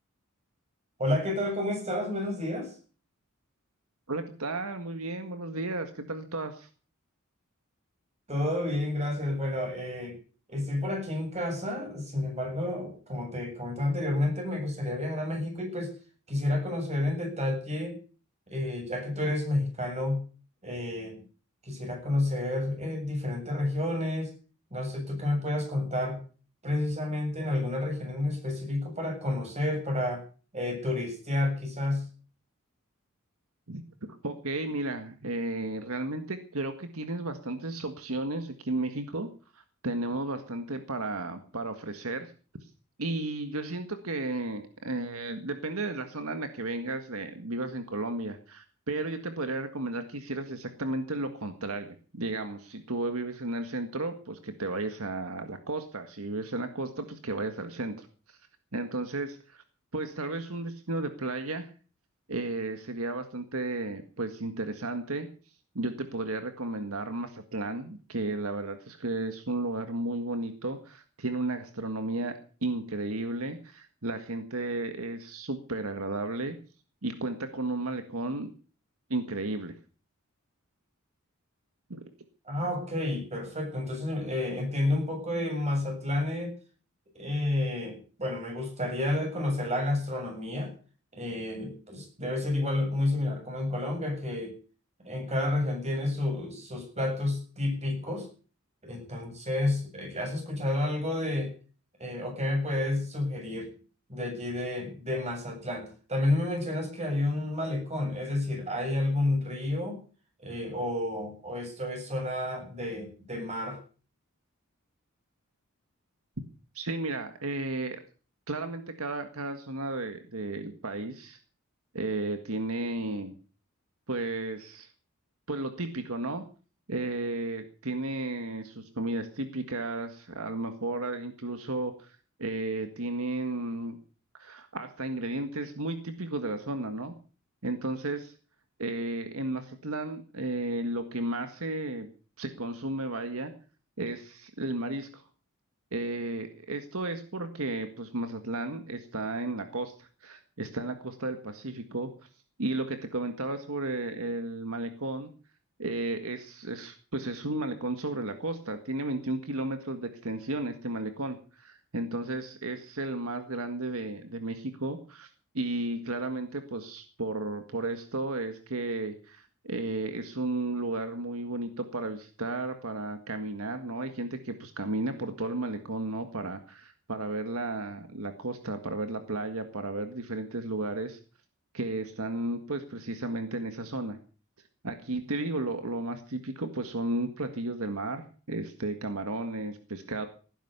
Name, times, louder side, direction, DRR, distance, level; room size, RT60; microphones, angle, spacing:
voice 1, 1.0-2.7 8.3-10.2 10.5-15.9 16.3-18.0 18.5-20.2 20.6-21.1 21.6-24.3 24.7-26.2 26.6-30.2 30.5-32.1 82.5-86.5 87.1-90.7 91.1-94.5 95.0-98.3 98.8-101.5 102.0-103.7 104.1-110.0 110.4-113.8, left 1 dB, 30° right, 3 dB, 7.5 m, -30 dB
voice 2, 4.1-6.7 33.7-33.8 34.2-39.3 39.5-42.3 43.0-58.4 58.7-59.6 59.9-61.7 62.3-65.3 65.8-76.6 77.0-78.5 79.1-79.7 81.9-82.1 116.7-118.0 118.5-121.4 121.9-123.3 124.1-124.9 125.5-126.4 126.9-134.0 134.3-137.1 137.6-138.3 138.8-142.1 142.4-143.5 144.0-145.2 145.9-152.1 152.6-155.3 155.8-165.3 165.5-181.2 181.7-184.2 184.8-190.3, right 2 dB, 80° right, 8 dB, 1.8 m, -33 dB
18.0 x 10.5 x 6.8 m, 0.39 s
head